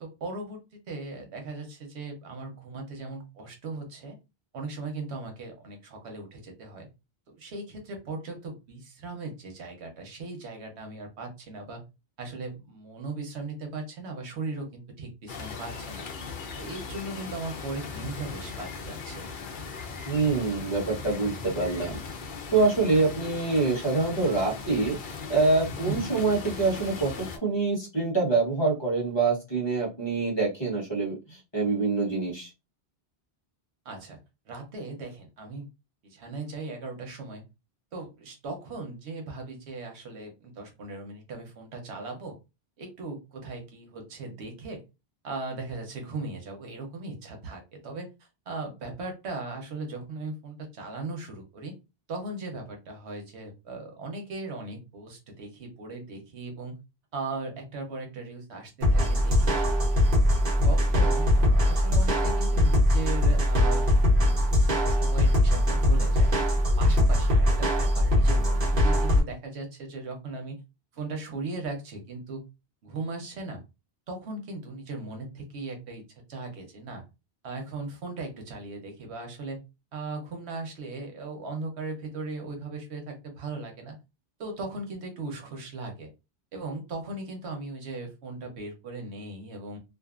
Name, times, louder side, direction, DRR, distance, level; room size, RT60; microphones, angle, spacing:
voice 1, 0.0-4.2 4.5-6.9 7.4-11.8 12.2-16.0 16.6-19.2 25.8-26.2 33.8-34.2 34.5-35.7 36.0-37.4 37.9-42.4 42.8-44.8 45.2-48.1 48.5-51.7 52.1-56.7 57.1-60.3 60.6-63.9 64.1-66.3 66.8-70.6 70.9-72.4 72.8-73.6 74.1-76.0 76.3-77.0 77.4-79.6 79.9-84.0 84.4-86.1 86.5-89.8, right 3 dB, 85° right, 3 dB, 1.1 m, -38 dB
sound 1, 15.3-27.4, left 5 dB, 60° left, 0.6 m, -38 dB
voice 2, 20.1-22.0 22.5-27.1 27.4-32.5, right 3 dB, 25° left, -2 dB, 0.9 m, -25 dB
sound 2, 58.8-69.2, left 1 dB, 55° right, 1.1 m, -22 dB
2.5 x 2.5 x 2.4 m, 0.26 s
omnidirectional pair, 1.1 m